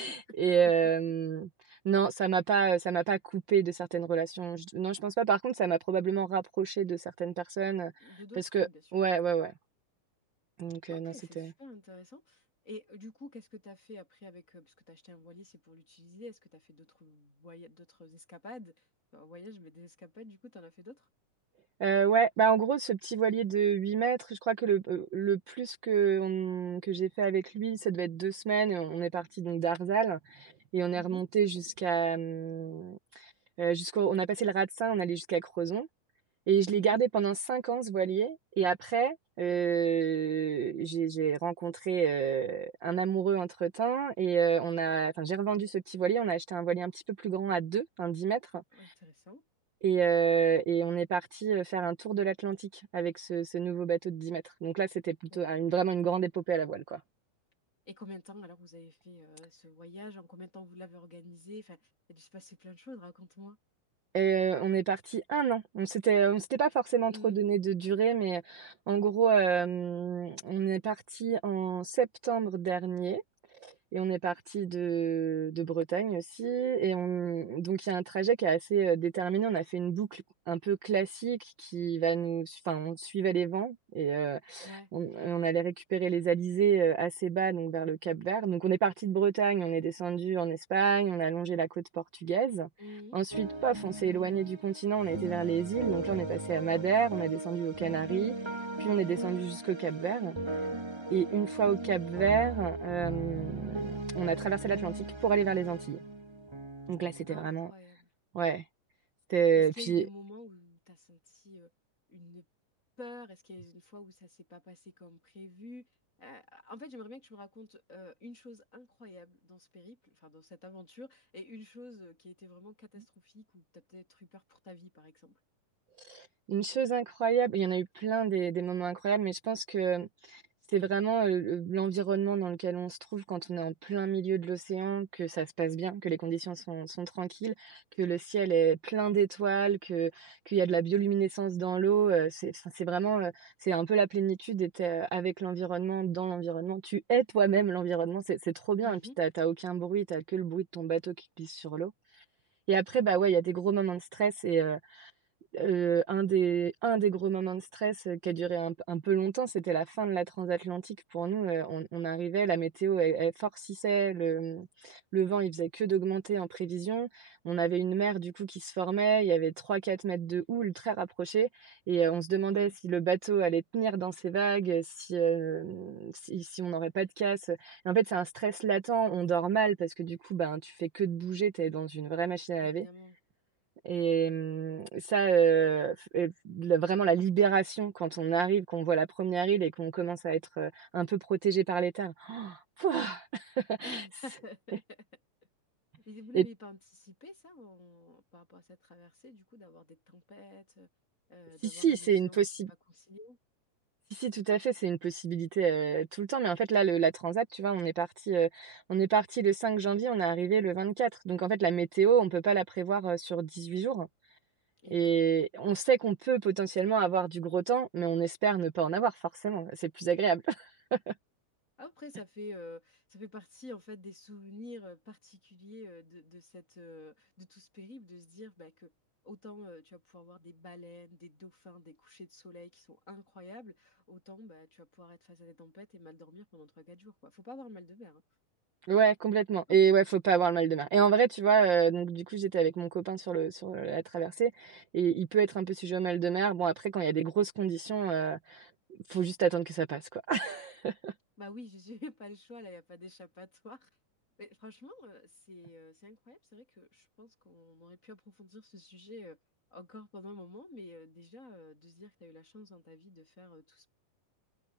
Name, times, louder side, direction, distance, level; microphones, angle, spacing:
voice 1, 0.0-9.5 10.6-11.5 21.8-33.3 33.6-35.9 36.5-48.9 49.8-57.0 64.1-73.2 73.6-92.7 93.1-98.3 98.8-100.4 101.1-106.0 106.9-107.7 108.3-108.6 109.3-110.1 126.1-130.4 130.7-152.2 152.7-155.1 155.5-182.9 183.8-194.1 196.3-196.5 201.6-202.7 204.1-214.1 214.9-221.1 238.9-248.7 249.1-251.1, right 7 dB, 90° right, 1.0 m, -29 dB
voice 2, 8.0-8.8 10.9-18.7 19.1-21.1 30.9-31.2 36.7-37.0 48.7-49.4 55.3-55.6 57.9-63.6 67.1-67.4 84.6-84.9 92.8-93.2 99.0-99.4 101.4-101.9 107.3-108.1 109.6-111.7 112.1-112.4 113.0-115.9 116.2-125.4 142.8-143.1 148.8-149.2 172.5-172.8 182.6-183.2 193.8-195.0 196.1-200.9 201.3-202.4 202.9-203.4 214.8-215.3 221.8-228.9 229.2-238.2 239.7-239.8 251.4-253.9 254.4-259.4 259.7-263.9, left 2 dB, 20° left, 6.7 m, -49 dB
New growth, 93.3-107.4, right 2 dB, 15° right, 1.0 m, -38 dB
omnidirectional pair, 3.8 m